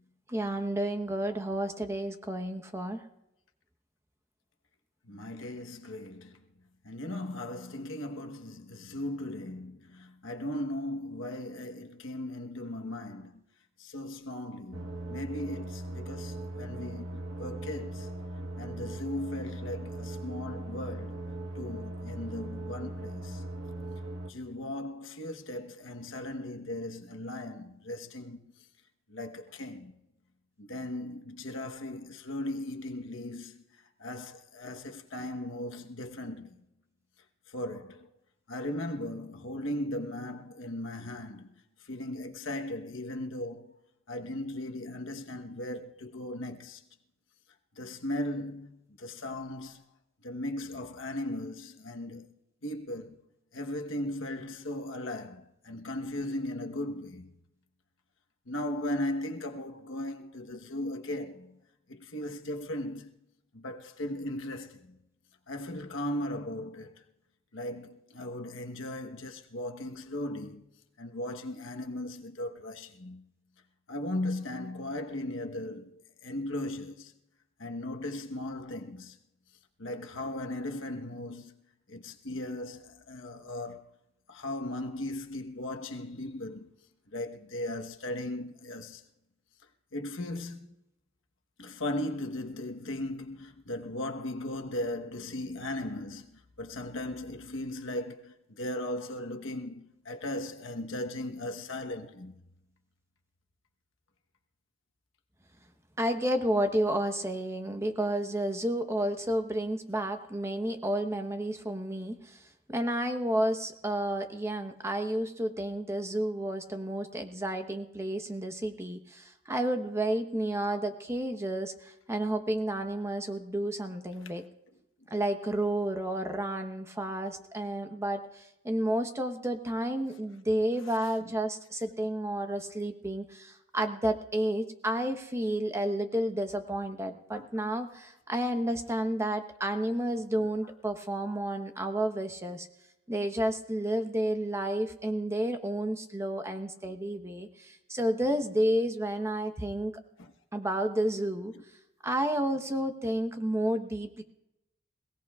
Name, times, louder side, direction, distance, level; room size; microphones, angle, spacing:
voice 1, 0.3-3.0 106.0-112.2 112.7-124.5 125.1-142.7 143.1-149.9 150.5-151.5 152.0-154.2, right 1 dB, 15° right, 1.0 m, -31 dB
voice 2, 5.0-6.4 6.8-13.4 13.8-18.1 18.6-21.2 21.5-23.4 24.3-28.5 29.1-29.9 30.6-33.6 34.0-36.6 37.5-38.1 38.5-41.5 41.8-43.8 44.1-46.8 47.7-49.8 50.2-52.3 52.6-53.2 53.5-57.3 58.5-61.6 61.9-63.1 63.5-65.0 65.5-66.9 67.5-70.6 71.0-73.2 73.9-77.1 77.6-79.2 79.8-81.6 81.9-83.9 84.3-86.7 87.1-89.0 89.9-90.7 91.6-102.3 124.2-124.3 130.8-131.1 137.3-137.5 140.4-140.5 150.2-150.3, left 1 dB, 70° left, 1.2 m, -37 dB
sound 1, 14.7-24.3, right 1 dB, 80° right, 1.2 m, -39 dB
27.0 x 17.0 x 2.4 m
head